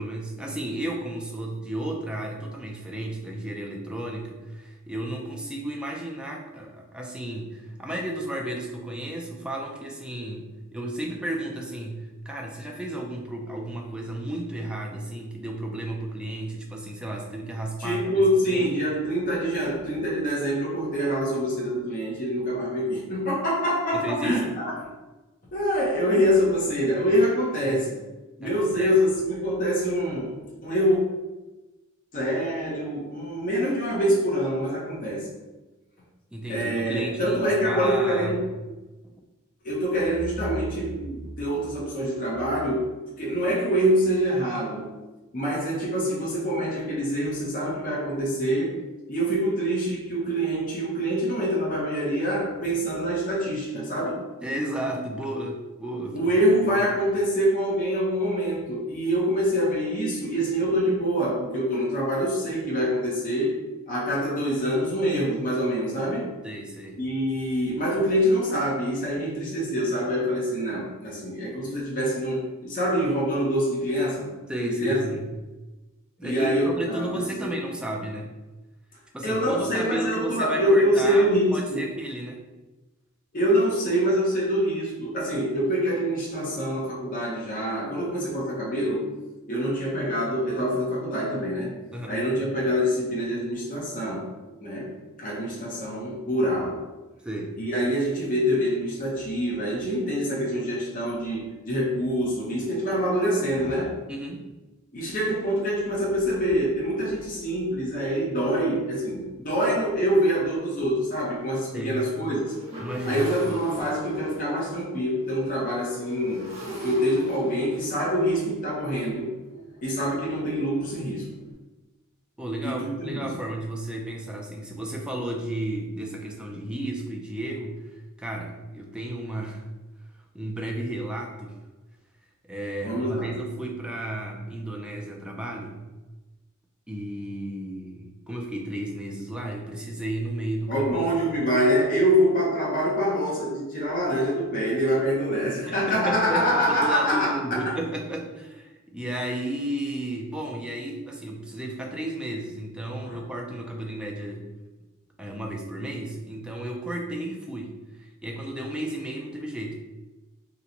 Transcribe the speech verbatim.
Mas, assim, eu, como sou de outra área totalmente diferente, da engenharia eletrônica, eu não consigo imaginar, assim, a maioria dos barbeiros que eu conheço falam que, assim, eu sempre pergunto assim, cara, você já fez algum, pro- alguma coisa muito errada, assim, que deu problema pro cliente? Tipo assim, sei lá, você teve que raspar a cabeça Tipo, do sim, cliente? dia trinta de janeiro, trinta de dezembro eu cortei a rala sobrancelha do cliente e ele nunca mais me viu. Você fez isso? É, eu errei a sobrancelha. O erro acontece. Meus erros, assim, acontece um, um erro sério, um, menos de uma vez por ano, mas acontece. Entendi. Do É, cliente não tanto é que agora eu tô querendo, gostar. eu tô querendo justamente ter outras opções de trabalho, porque não é que o erro seja errado, mas é tipo assim, você comete aqueles erros, você sabe o que vai acontecer, e eu fico triste que o cliente, o cliente não entra na barbearia pensando na estatística, sabe? É, exato, boa, boa. O erro vai acontecer com alguém em algum momento. E eu comecei a ver isso, e assim, eu tô de boa, porque eu tô no trabalho, eu sei que vai acontecer a cada dois anos um erro, mais ou menos, sabe? Sei, sei. E, mas o cliente não sabe, isso aí me entristeceu, sabe? Aí eu falei assim, não, assim, é como se você estivesse, num, sabe, roubando doce de criança? Sei, De sei, criança? sei. É, E E, aí e eu, sobretudo ah, você também não sabe, né? Tipo assim, eu não todo sei, mas cabelo que eu, você vai eu, eu sei o cortar pode ser risco. aquele, né? Eu não sei, mas eu sei do risco. Assim, eu peguei administração na faculdade já. Quando eu comecei a cortar cabelo, eu não tinha pegado, eu estava fazendo faculdade também, né? Aí Aham. eu não tinha pegado a disciplina de administração, né? Administração rural. Sei. E aí a gente vê teoria administrativa, a gente entende essa questão de gestão de, de recursos, isso que a gente vai amadurecendo, né? Uhum. E chega um ponto que a gente começa a perceber, tem muita gente simples, aí dói, assim, dói eu ver a dor dos outros, sabe? Com essas Sei. pequenas coisas. Aí eu Imagino. já estou numa fase que eu quero ficar mais tranquilo, ter um trabalho assim, que eu esteja com alguém que sabe o risco que está correndo e sabe que não tem lucro sem risco. Pô, E legal, tudo tem legal a risco. forma de você pensar assim. Se você falou de, dessa questão de risco e de erro, cara, eu tenho uma, um breve relato. É, Vamos uma vez lá. eu fui para Indonésia a trabalho e como eu fiquei três meses lá, eu precisei ir no meio do Olha pra caminho. onde o vai, né? Eu vou para trabalho para roça, de tirar a laranja do pé, ele vai para Indonésia. Do outro lado do mundo. E aí, bom, e aí, assim, eu precisei ficar três meses. Então, eu corto meu cabelo em média é, uma vez por mês. Então, eu cortei e fui. E aí, quando deu um mês e meio, não teve jeito.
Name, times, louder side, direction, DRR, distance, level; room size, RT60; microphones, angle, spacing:
voice 1, 0.0-18.0 18.5-18.7 23.9-24.5 27.6-27.9 28.4-28.9 36.3-38.4 39.0-39.1 54.4-56.2 56.7-56.9 66.4-67.0 74.5-75.3 76.2-78.3 79.1-82.4 91.9-92.2 97.2-97.6 104.1-104.5 111.7-112.0 112.8-113.3 122.4-127.8 128.2-129.6 130.3-131.6 132.4-135.8 136.9-141.1 145.7-154.4 155.2-159.7, right 1 dB, 5° right, -1 dB, 0.4 m, -33 dB
voice 2, 17.8-24.8 25.5-28.0 28.4-30.3 30.6-31.0 32.1-35.3 36.5-38.5 39.6-44.9 45.3-48.8 49.1-54.2 56.1-63.5 63.9-66.3 67.0-74.3 74.8-75.0 76.2-77.1 77.4-77.5 79.2-81.8 83.3-89.1 89.5-91.7 92.1-94.3 94.6-96.8 97.6-104.0 104.9-112.5 113.0-119.3 119.8-121.3 122.6-123.3 132.8-133.3 140.7-147.6 153.0-153.2, equal, 40° left, -5 dB, 0.7 m, -25 dB
Motorcycle, 110.7-121.5, equal, 30° right, 1.1 m, -41 dB
2.9 x 2.2 x 3.8 m, 1.1 s
head